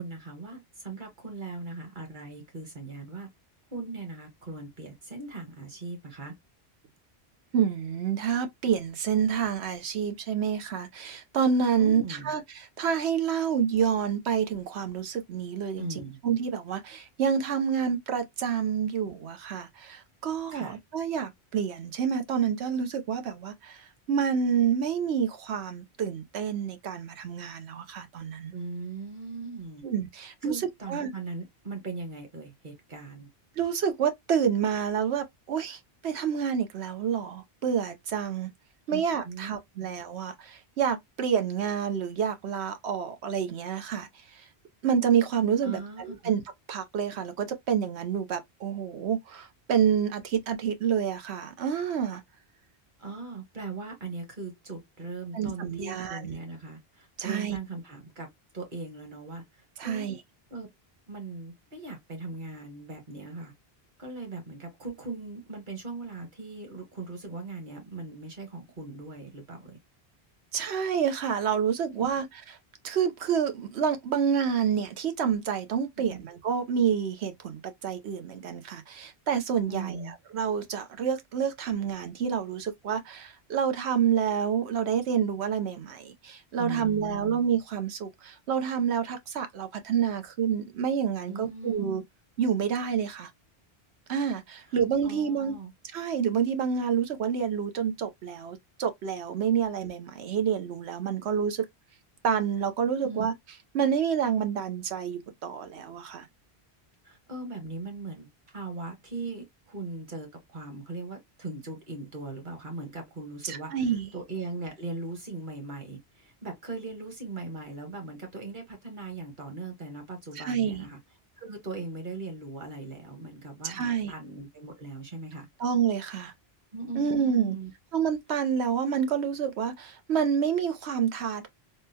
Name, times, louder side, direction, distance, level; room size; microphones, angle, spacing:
voice 1, 0.0-3.3 3.7-6.3 11.8-12.3 15.8-16.2 20.5-20.8 28.5-29.8 30.4-33.3 38.9-39.5 45.6-46.3 53.0-58.3 58.5-59.4 59.8-60.1 60.5-60.7 61.1-63.5 64.0-69.8 72.0-72.1 76.0-76.2 79.7-80.1 86.6-87.4 91.3-91.9 95.0-95.7 103.0-103.3 107.0-108.3 108.5-113.7 114.1-121.0 121.4-125.5 126.7-127.7, right 3 dB, 50° right, 1.3 m, -39 dB
voice 2, 7.5-15.9 16.2-28.5 29.8-30.6 30.9-31.1 33.6-38.5 38.9-44.4 44.8-46.4 46.7-52.2 55.3-56.3 57.2-57.6 59.8-60.2 70.5-72.2 72.8-92.0 92.4-93.3 94.1-95.6 95.9-101.6 102.2-103.3 103.7-106.3 113.4-114.1 120.4-120.9 123.6-124.1 125.6-126.3 126.9-127.6 127.9-131.5, right 7 dB, 90° right, 1.0 m, -28 dB
3.6 x 2.1 x 2.7 m
omnidirectional pair, 1.1 m